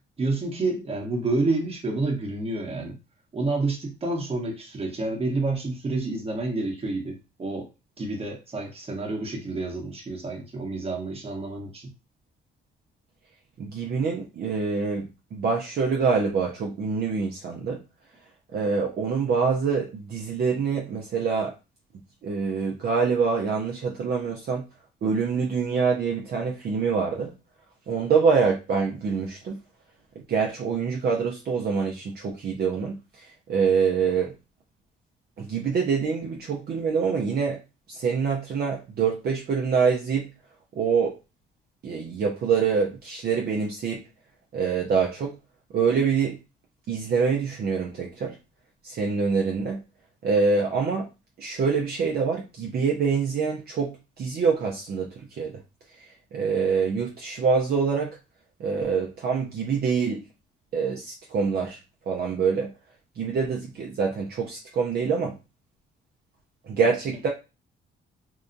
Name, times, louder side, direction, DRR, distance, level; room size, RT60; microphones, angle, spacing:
voice 1, 0.2-3.0 3.3-7.7 8.0-11.9, right 2 dB, 30° right, 1 dB, 1.0 m, -29 dB
voice 2, 13.6-17.8 18.5-21.5 22.2-24.6 25.0-27.3 27.9-29.6 30.3-34.3 35.4-37.6 37.9-40.3 40.8-41.2 41.8-44.0 44.5-45.4 45.7-46.4 46.9-48.4 48.8-49.8 50.2-51.1 51.4-55.6 56.0-58.1 58.6-60.2 60.7-61.8 62.1-62.7 63.2-65.4 66.6-67.3, right 5 dB, 55° right, 0 dB, 0.6 m, -25 dB
2.7 x 2.3 x 2.5 m, 0.28 s
cardioid pair, 90°, 20 cm